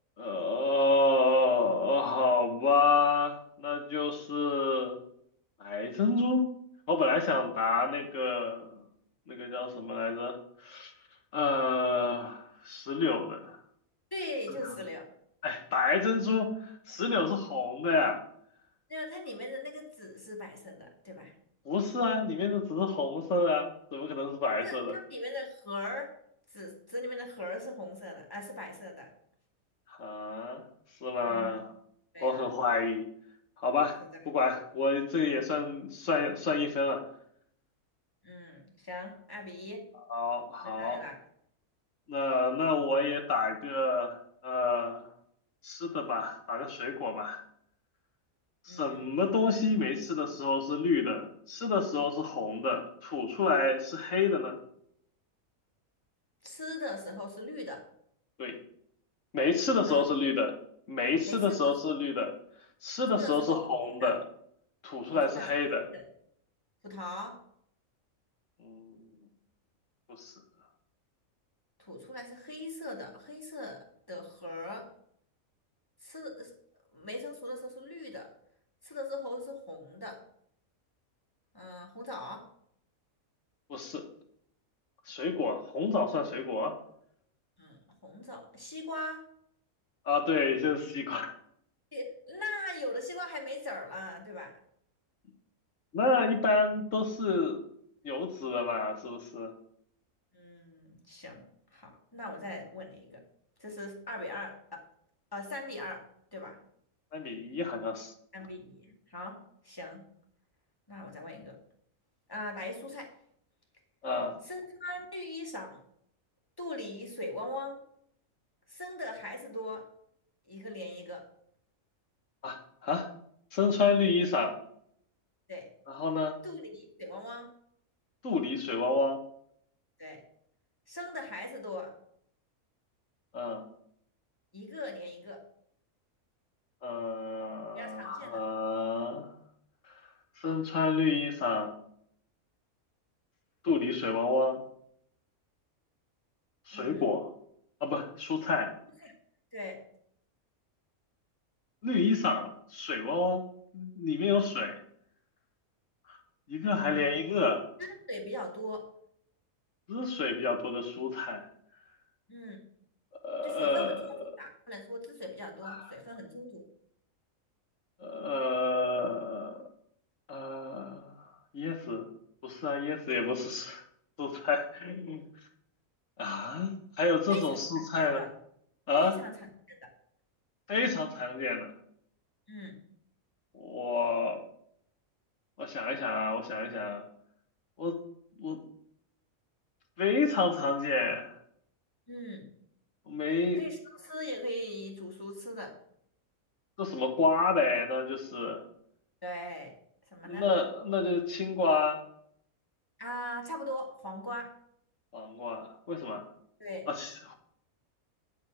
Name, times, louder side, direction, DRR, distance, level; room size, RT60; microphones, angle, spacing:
voice 1, 0.2-5.0 5.6-6.5 6.9-8.8 9.3-10.4 10.6-10.9 11.3-13.6 14.5-14.6 15.4-16.5 16.9-18.2 21.6-24.9 30.0-30.6 31.0-31.7 32.2-33.1 33.6-34.0 34.2-37.0 40.1-41.0 42.1-44.2 44.4-45.0 45.6-47.4 48.7-54.6 58.4-58.6 59.3-60.5 60.9-62.3 62.8-64.2 64.8-65.9 68.6-68.9 70.1-70.3 83.7-84.0 85.1-86.7 90.1-91.3 95.9-97.6 98.0-99.5 107.1-108.1 114.0-114.3 122.4-123.1 123.5-124.6 125.9-126.4 128.2-129.2 133.3-133.6 136.8-139.3 140.4-141.7 143.6-144.6 146.7-147.3 147.8-148.7 151.8-153.4 153.7-154.7 156.1-156.2 156.5-157.6 159.9-161.5 163.2-164.0 165.6-165.7 168.0-169.7 170.3-171.1 171.5-172.1 172.4-173.8 174.2-175.2 176.2-178.2 178.9-179.2 180.7-181.7 183.5-184.4 185.6-187.0 187.8-188.0 188.4-188.6 190.0-191.3 193.1-193.6 196.8-198.6 200.2-202.0 205.1-206.2 206.9-207.3, left 4 dB, 60° left, 5 dB, 1.7 m, -29 dB
voice 2, 14.1-15.0 18.9-21.3 24.6-26.1 26.5-29.1 31.3-31.6 32.1-32.5 34.0-34.1 38.2-39.8 40.6-41.2 48.7-49.1 56.4-57.8 59.9-60.0 61.3-61.7 63.1-64.1 65.1-65.5 65.8-66.1 66.8-67.4 71.8-74.9 76.0-76.5 76.9-78.3 78.8-80.2 81.5-82.4 87.6-89.2 91.9-94.6 100.3-101.5 101.7-103.2 103.6-104.8 105.3-106.0 106.3-106.6 108.3-109.4 109.6-110.1 110.9-111.6 112.3-113.1 114.4-115.8 116.6-117.8 118.7-119.9 120.5-121.2 125.5-125.7 126.4-127.5 130.0-130.2 130.9-131.9 134.5-135.4 137.7-138.4 146.7-147.1 149.0-149.1 149.5-149.8 156.6-157.1 158.1-158.8 162.3-162.6 163.4-166.6 177.3-178.3 178.9-179.8 182.5-182.8 192.1-192.5 193.6-195.7 199.2-199.7 200.1-200.5 203.0-204.5 206.6-206.9, left 1 dB, 15° left, -1 dB, 2.2 m, -40 dB
10.5 x 4.8 x 7.6 m, 0.67 s
omnidirectional pair, 1.5 m